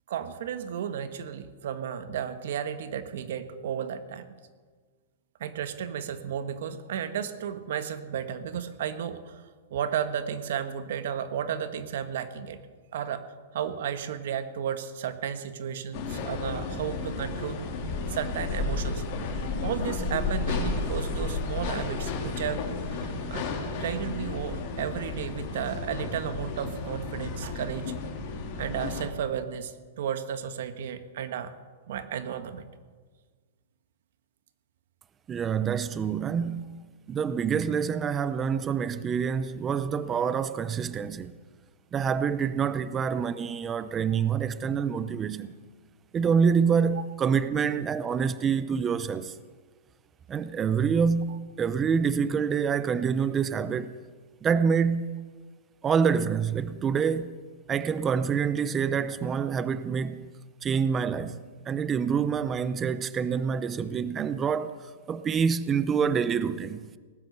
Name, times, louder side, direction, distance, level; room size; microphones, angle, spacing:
voice 1, 0.1-4.3 5.4-9.4 9.7-12.6 12.9-13.2 13.5-17.6 18.1-19.0 19.6-23.5 23.8-27.9 28.6-31.5 31.9-32.7, right 8 dB, 65° right, 1.3 m, -33 dB
sound 1, 15.9-29.1, left 4 dB, 45° left, 2.9 m, -32 dB
voice 2, 35.3-36.7 37.1-41.3 41.9-45.5 46.1-49.3 50.3-53.9 54.4-55.2 55.8-57.4 57.7-60.3 60.6-61.4 61.7-64.8 65.1-66.9, right 6 dB, 20° right, 0.6 m, -26 dB
18.5 x 9.7 x 6.8 m
hypercardioid pair, 145°, 0 cm